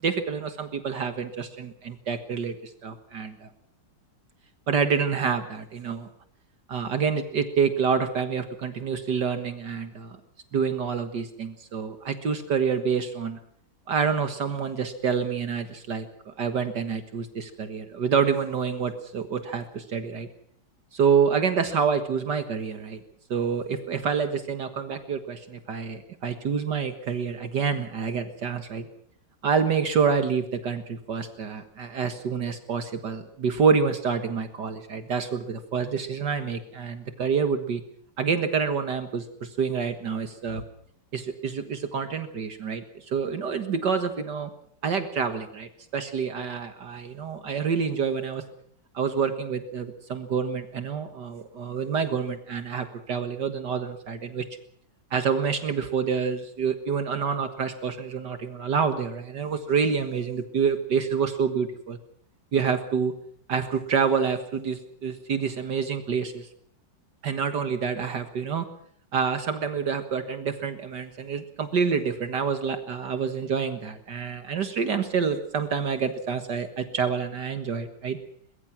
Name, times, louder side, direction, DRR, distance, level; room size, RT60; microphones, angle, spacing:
voice 1, 0.0-3.5 4.7-6.1 6.7-10.2 10.5-13.4 13.9-20.3 20.9-23.0 23.3-28.9 29.4-37.8 38.2-40.6 41.1-44.5 44.8-48.4 48.9-54.5 55.1-62.0 62.5-63.1 63.5-66.5 67.2-68.7 69.1-78.2, right 6 dB, 65° right, 8 dB, 2.2 m, -27 dB
23.0 x 22.0 x 6.0 m, 0.66 s
omnidirectional pair, 2.0 m